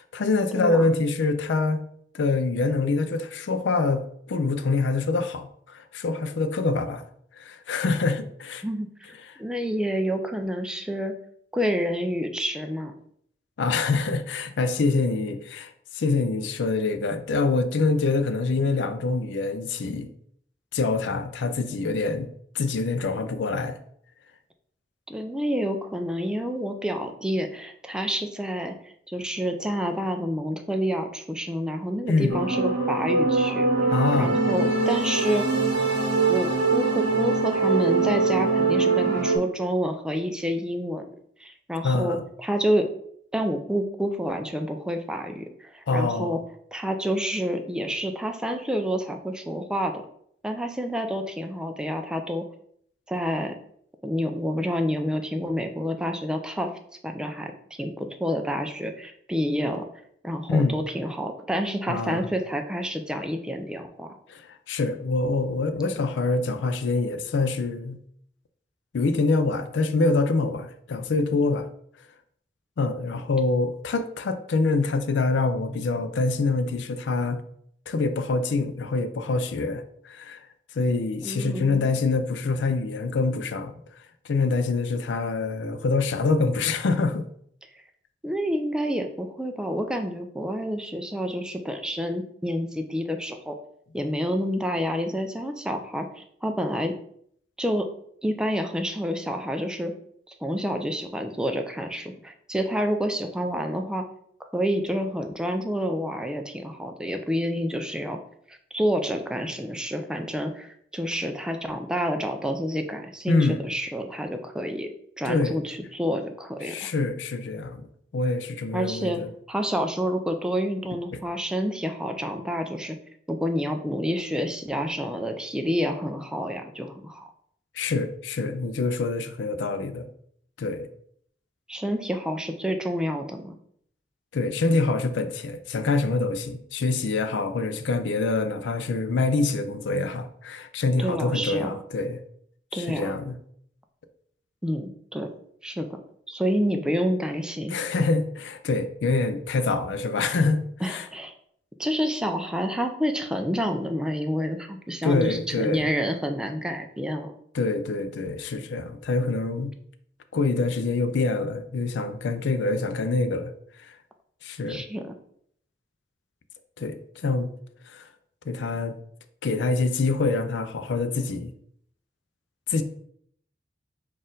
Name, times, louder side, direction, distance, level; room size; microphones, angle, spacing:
voice 1, 0.0-1.8 2.1-7.0 7.3-8.6 13.6-20.1 20.7-22.3 22.5-23.8 32.1-32.4 33.9-34.4 41.8-42.2 45.9-46.4 60.5-60.8 61.9-62.3 64.3-64.4 64.7-68.0 68.9-71.7 72.8-77.4 77.9-80.5 80.7-83.7 84.2-87.3 113.3-113.6 115.2-115.6 116.6-117.9 118.1-119.3 121.1-121.2 127.8-130.1 130.6-130.9 134.3-142.2 142.7-143.4 147.7-151.1 155.0-155.9 157.5-159.7 160.3-163.5 163.8-164.0 164.4-164.8 166.8-167.5 167.9-168.1 168.5-169.0 169.4-171.5 172.7-172.8, left 3 dB, 80° left, 0.4 m, -25 dB
voice 2, 0.5-0.9 8.6-11.1 11.5-12.9 25.1-33.7 34.2-35.4 36.3-41.1 41.4-42.9 43.3-46.4 46.7-49.9 50.4-52.4 53.1-53.5 54.0-56.7 57.0-57.5 57.8-59.9 60.2-64.2 81.2-81.9 88.2-93.6 93.9-96.9 97.6-97.9 98.2-99.9 100.4-104.0 104.5-108.2 108.7-114.9 115.2-116.9 118.7-119.2 119.5-123.0 123.3-127.3 131.7-133.5 141.0-141.8 142.7-143.1 144.6-145.3 145.6-146.0 146.3-147.8 150.8-151.3 151.8-157.3 164.7-165.1, equal, 5° right, 0.3 m, -28 dB
sound 1, 32.3-39.4, right 3 dB, 65° right, 0.9 m, -23 dB
4.1 x 2.5 x 3.8 m
head